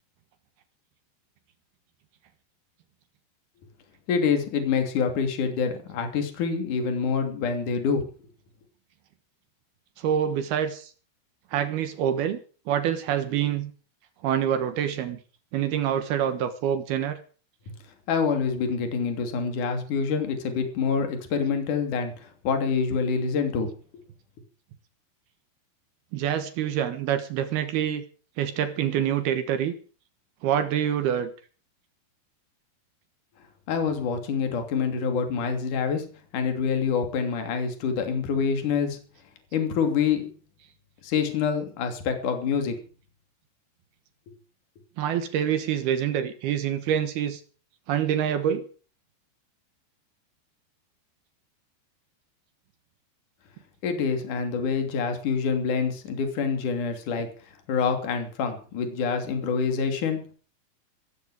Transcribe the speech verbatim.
It is, it makes you appreciate their artistry even more when they do. So, besides Agnes Obel, what else has been on your rotation? Anything outside of the folk genre? I've always been getting into some jazz fusion. It's a bit more experimental than what I usually listen to. Jazz fusion, that's definitely a step into new territory. What do you do? I was watching a documentary about Miles Davis and it really opened my eyes to the improvisational improvisational aspect of music. Miles Davis is legendary. His influence is undeniable. It is, and the way jazz fusion blends different genres like rock and funk with jazz improvisation.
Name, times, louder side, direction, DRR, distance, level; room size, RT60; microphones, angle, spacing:
voice 1, 4.1-8.1 17.7-17.8 18.1-23.7 33.7-36.1 36.3-39.0 39.5-40.3 41.0-42.8 53.8-57.3 57.7-60.3, left 6 dB, 50° left, 6 dB, 4.1 m, -26 dB
voice 2, 10.0-10.9 11.5-12.4 12.7-13.7 14.2-15.2 15.5-17.2 26.1-28.0 28.4-29.7 30.4-31.3 45.0-47.4 47.9-48.7, right 9 dB, 70° right, 10 dB, 3.0 m, -26 dB
15.5 x 15.5 x 5.0 m, 0.39 s
omnidirectional pair, 4.9 m